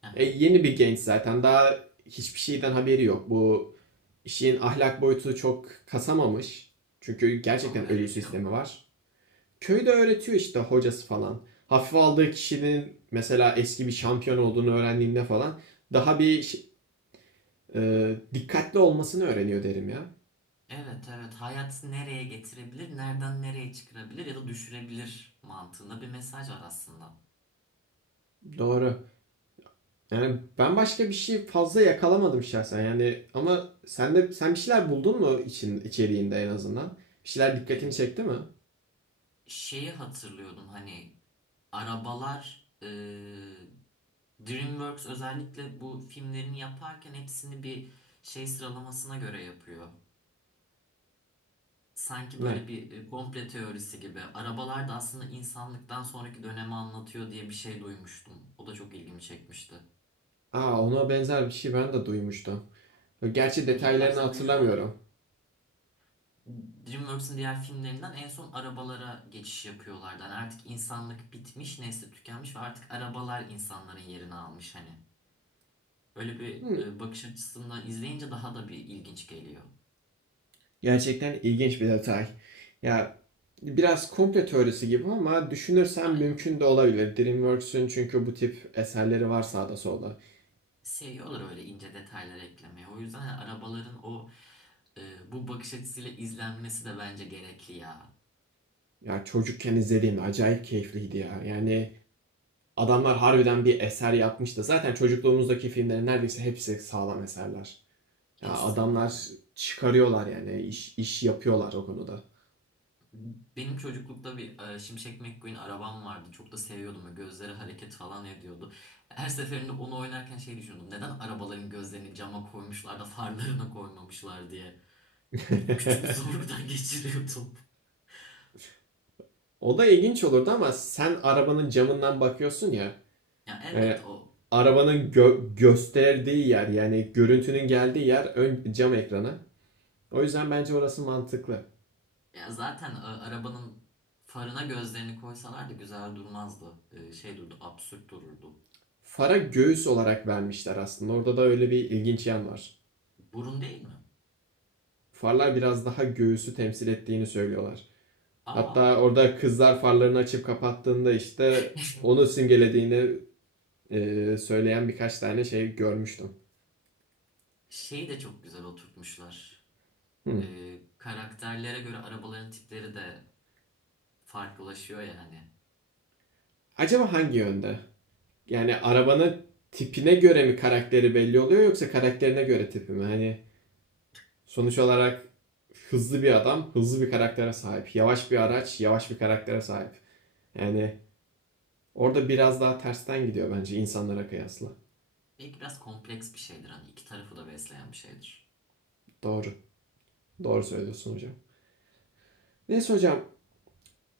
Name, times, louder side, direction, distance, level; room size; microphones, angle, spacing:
voice 1, 0.2-1.8 2.1-3.6 4.3-6.6 7.0-8.8 9.6-11.4 11.7-15.6 15.9-16.6 17.7-20.1 28.5-29.0 30.1-36.9 37.3-38.5 52.4-52.6 60.5-62.6 63.2-64.9 76.6-76.8 80.8-83.1 83.6-90.1 99.0-101.9 102.8-107.7 108.4-112.2 125.3-126.2 128.6-128.7 129.6-132.9 133.7-134.0 134.5-139.4 140.1-141.6 149.1-152.7 155.2-157.8 158.5-161.7 162.0-163.2 163.9-166.3 170.3-170.5 176.8-177.8 178.5-179.4 179.7-183.4 184.5-185.2 185.8-189.9 190.6-190.9 192.0-194.7 199.2-199.5 200.4-201.3 202.7-203.2, right 3 dB, 45° right, 0.6 m, -24 dB
voice 2, 7.6-8.5 20.7-27.2 37.7-37.9 39.5-41.1 41.7-42.6 42.8-43.8 44.4-50.0 52.0-59.8 63.7-64.8 66.5-75.0 76.2-79.7 86.1-86.5 90.8-98.1 108.4-109.2 113.1-125.2 125.6-127.6 128.1-128.5 133.5-134.3 142.3-143.8 144.3-148.5 153.3-154.0 158.5-158.9 161.5-162.1 167.7-169.6 170.4-173.2 174.3-175.5 184.1-184.2 195.4-198.4, equal, ahead, 3.6 m, -40 dB
7.5 x 5.3 x 7.1 m
head